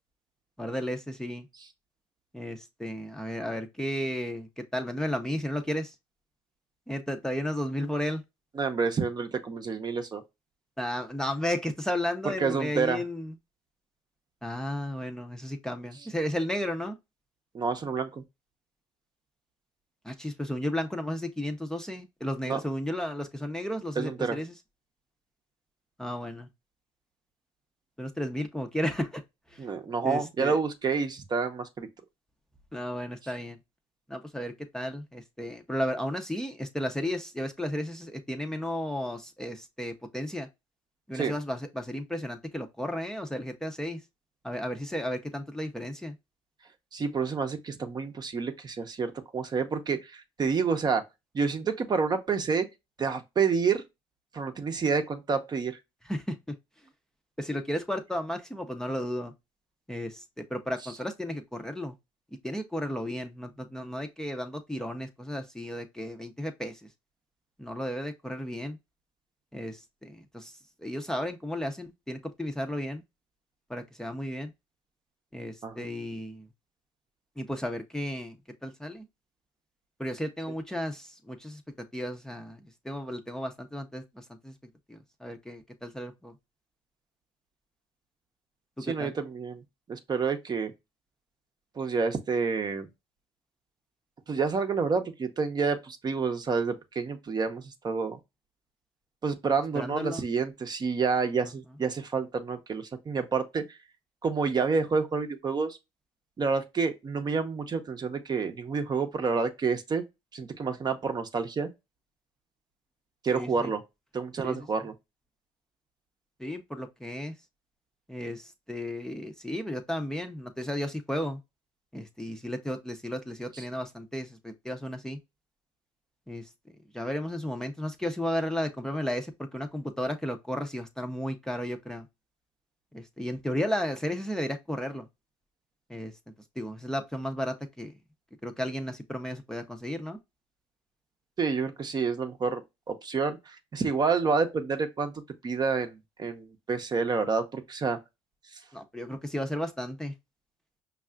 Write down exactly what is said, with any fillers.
Mar del Este, sí. Este, a ver, a ver qué, qué tal. Véndemelo a mí, si no lo quieres. Eh, te, te doy unos dos mil por él. No, hombre, ese vendo ahorita como en seis mil eso. Ah, no, hombre, ¿qué estás hablando? Porque es En, un ahí tera. en... Ah, bueno, eso sí cambia. Es el, es el negro, ¿no? No, es uno blanco. Ah, chis, pues según yo el blanco nada más es de quinientos doce. Los negros, No, según yo la- los que son negros, los, es un los tera. cereces. Ah, bueno. Unos tres mil como quiera. No, no, ya lo Este, busqué y sí está más carito. no, bueno, está bien. No, pues a ver qué tal. Este, pero la ver- aún así, este, la serie es, ya ves que la serie es- eh, tiene menos, este, potencia. Y aún así va, Sí, va a ser, va a ser impresionante que lo corre, ¿eh? O sea, el G T A seis. A ver, a ver si se, a ver qué tanto es la diferencia. sí, por eso me hace que está muy imposible que sea cierto cómo se ve, porque te digo, o sea, yo siento que para una P C te va a pedir, pero no tienes idea de cuánto te va a pedir. Pues si lo quieres jugar todo a máximo, pues no lo dudo. Este, pero para consolas tiene que correrlo. Y tiene que correrlo bien. No, no, no, no de que dando tirones, cosas así, o de que veinte F P S. No lo debe de correr bien. Este, entonces, ellos saben cómo le hacen. Tienen que optimizarlo bien para que sea muy bien. Este, Ajá. y, y pues a ver qué, qué tal sale. Pero yo sí le tengo muchas, muchas expectativas. O sea, yo sí tengo, le tengo bastantes, bastantes, bastantes expectativas. A ver qué, qué tal sale el juego. ¿Tú qué Sí, no, yo tal? también espero de que, pues ya este, pues ya salga la verdad, porque yo también ya, pues te digo, o sea, desde pequeño, pues ya hemos estado, pues esperando, ¿no? La Esperándolo. siguiente, sí, ya, ya hace, Ajá. ya hace falta, ¿no? Que lo saquen. Y aparte, como ya había dejado de jugar videojuegos, la verdad que no me llama mucha atención de que ningún videojuego, pero la verdad que este, siento que más que nada por nostalgia, quiero Sí, sí. jugarlo. Tengo muchas ganas Sí, de sí, sí. jugarlo. Sí, por lo que es. Este, sí, pues yo también. No te sé, yo sí juego. Este, y sí le, teo- le, sigo, le sigo teniendo bastantes expectativas aún así. Este, ya veremos en su momento. No sé que yo sí voy a agarrar la de comprarme la S porque una computadora que lo corra sí va a estar muy caro, yo creo. Este, y en teoría la Series S debería correrlo. Este, entonces digo, esa es la opción más barata que, que creo que alguien así promedio se pueda conseguir, ¿no? Sí, yo creo que sí, es la mejor opción. Es igual, va a depender de cuánto te pida en, en P C, la verdad, porque, o sea, No, pero yo creo que sí va a ser bastante.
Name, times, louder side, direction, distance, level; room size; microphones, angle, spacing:
voice 1, 0.6-1.5 2.3-5.9 6.9-8.2 10.8-13.3 14.4-17.0 20.0-24.5 26.0-26.5 28.0-29.2 29.5-29.7 30.0-30.6 32.7-33.6 34.1-40.5 41.1-44.0 44.4-46.2 56.1-56.6 57.4-59.3 59.9-60.2 60.5-61.9 62.4-66.8 67.6-68.8 69.5-70.5 70.8-73.0 73.7-74.5 75.3-76.5 77.4-78.4 78.6-79.0 80.0-81.6 81.9-82.6 82.8-84.5 84.9-86.3 88.8-89.1 99.7-100.2 113.3-113.7 114.4-114.7 116.4-117.3 118.1-121.4 121.9-125.2 126.3-126.4 126.9-132.1 132.9-135.0 135.9-136.1 136.6-137.9 138.4-140.2 148.7-150.1, left 1 dB, 5° left, 0.6 m, -33 dB
voice 2, 8.5-10.2 12.4-13.0 17.5-18.2 22.5-22.6 24.0-24.4 29.6-31.9 41.1-41.3 46.9-51.0 51.3-52.7 53.0-53.8 54.3-55.7 75.6-75.8 88.8-89.6 89.9-90.7 91.8-92.9 94.3-98.2 99.2-103.8 104.2-105.8 106.4-110.0 110.3-111.7 113.2-113.8 114.1-114.9 123.6-123.7 141.4-142.6 142.9-148.0 148.5-148.6, right 5 dB, 35° right, 0.8 m, -29 dB
5.4 x 2.4 x 2.3 m
supercardioid pair, 75°, 12 cm